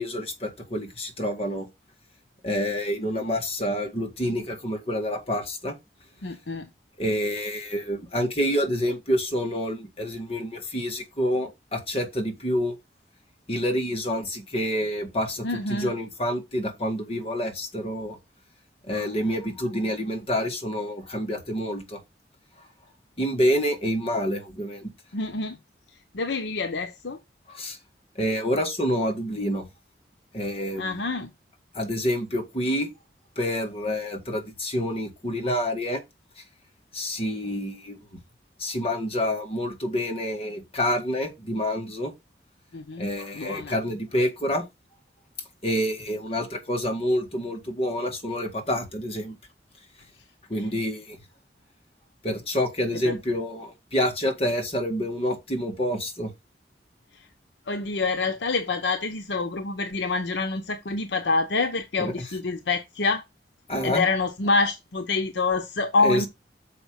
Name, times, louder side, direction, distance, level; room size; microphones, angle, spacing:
voice 1, 0.0-1.7 2.4-5.8 7.0-12.8 13.5-18.2 18.9-22.0 23.2-24.9 27.5-27.8 28.2-29.7 30.3-31.0 31.7-32.9 33.4-36.0 36.9-38.0 38.6-42.1 43.0-44.7 45.6-49.4 50.5-51.2 52.2-56.3 62.0-62.1 63.7-64.0 66.0-66.3, equal, 30° left, 1.9 m, -27 dB
voice 2, 6.2-6.7 15.4-15.9 25.1-25.6 26.1-27.2 30.8-31.3 42.7-43.7 53.0-53.1 57.7-63.2 63.8-66.3, left 3 dB, 80° left, 0.8 m, -26 dB
6.8 x 5.0 x 6.3 m
head